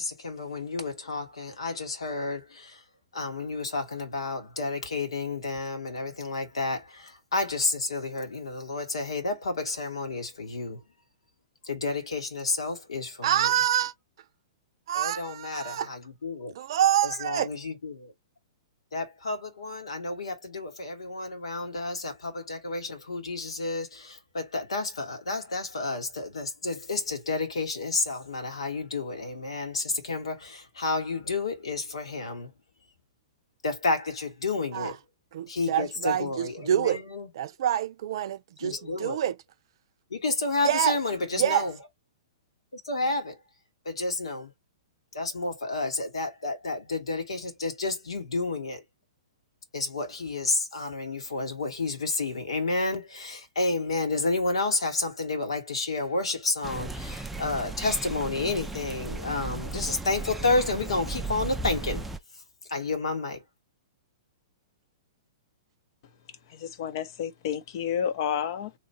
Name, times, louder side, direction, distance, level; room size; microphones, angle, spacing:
voice 1, 0.0-2.8 3.1-10.8 11.7-13.5 14.9-16.5 17.0-18.1 18.9-32.5 33.6-34.9 35.5-37.3 38.6-39.2 40.1-41.7 42.7-43.3 43.8-44.5 45.1-48.8 49.7-62.1 62.7-63.4, left 3 dB, 80° left, 1.2 m, -30 dB
voice 2, 13.2-13.9 14.9-15.9 16.5-17.5 34.7-34.9 35.3-37.0 37.3-39.4 40.6-41.0 41.3-41.7, right 11 dB, 60° right, 0.5 m, -26 dB
rain in the evening, 56.6-62.2, right 3 dB, 5° right, 0.4 m, -36 dB
voice 3, 66.5-68.7, left 8 dB, 55° left, 0.7 m, -30 dB
3.0 x 2.4 x 4.2 m
hypercardioid pair, 115°, 3 cm